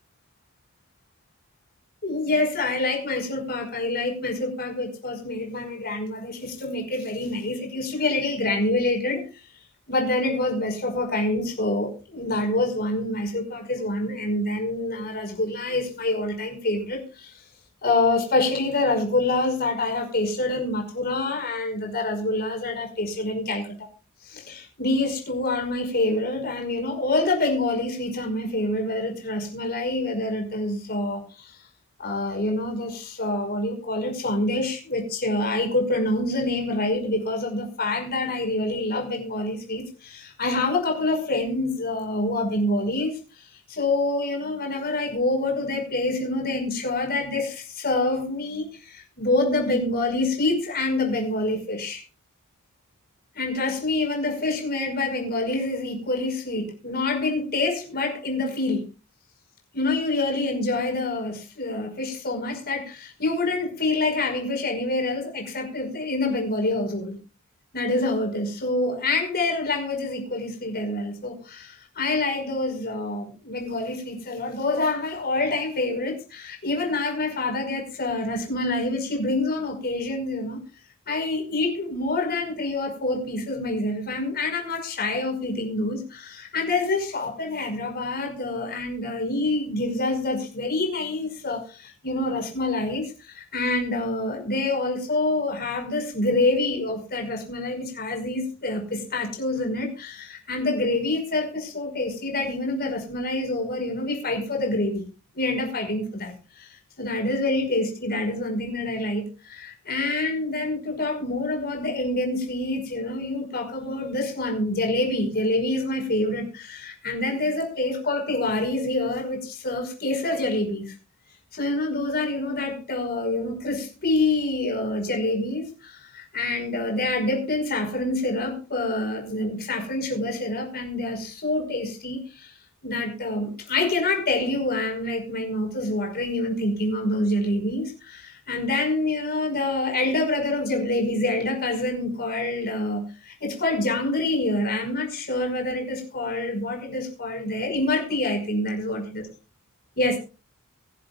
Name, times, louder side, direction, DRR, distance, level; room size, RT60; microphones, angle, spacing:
voice 1, 2.0-9.2 9.9-17.3 17.8-23.9 24.2-31.5 32.0-43.2 43.7-52.0 53.4-58.8 59.7-67.2 67.7-80.6 81.1-105.0 105.3-106.7 107.0-120.9 121.5-132.5 132.8-149.2 150.0-150.2, left 2 dB, 45° left, 3 dB, 5.5 m, -26 dB
24.0 x 11.5 x 2.4 m, 0.32 s
head